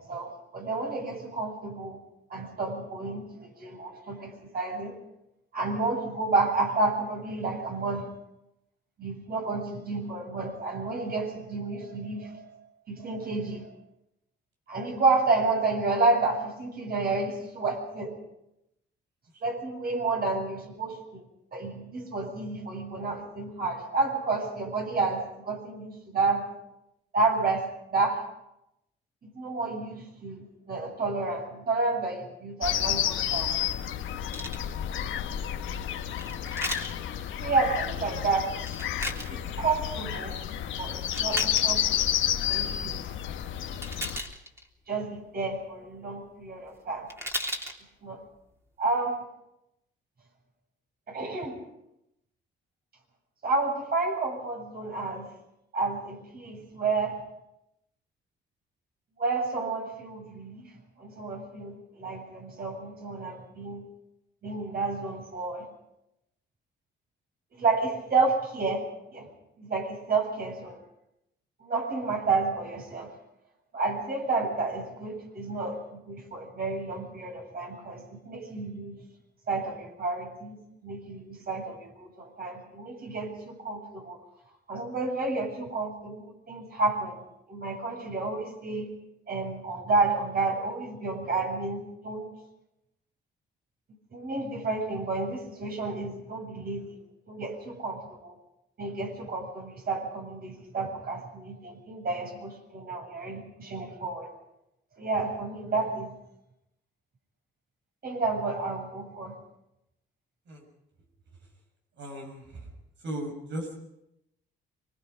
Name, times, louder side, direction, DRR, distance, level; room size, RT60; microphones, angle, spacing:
voice 1, 0.0-2.0 2.3-4.9 5.5-8.1 9.0-12.5 12.9-13.7 14.7-18.2 19.4-21.2 21.5-26.5 27.1-28.2 29.2-33.5 37.4-38.5 39.3-40.4 40.8-42.0 42.5-43.0 44.9-47.1 48.0-48.2 48.8-49.2 51.1-51.6 53.4-55.3 55.7-57.2 59.2-60.7 61.0-63.8 64.4-65.7 67.6-68.8 69.1-69.3 69.6-70.8 71.6-73.1 73.7-79.0 79.5-84.2 84.7-87.2 87.5-88.9 89.3-92.3 94.1-97.0 97.3-98.3 98.8-104.3 105.0-106.1 108.0-109.3, right 3 dB, 50° right, 2 dB, 7.7 m, -30 dB
sound 1, 32.6-44.2, left 10 dB, 75° left, 1.6 m, -30 dB
sound 2, 34.3-34.6 36.2-36.9 38.6-39.3 39.9-40.2 41.0-41.8 43.8-44.7 46.8-46.9 47.1-47.8 48.4-48.5, equal, 15° right, 3.5 m, -35 dB
voice 2, 112.0-112.7 113.0-113.8, right 1 dB, 70° right, 2 dB, 6.6 m, -36 dB
25.0 x 23.5 x 5.3 m, 0.83 s
cardioid pair, 90°, 20 cm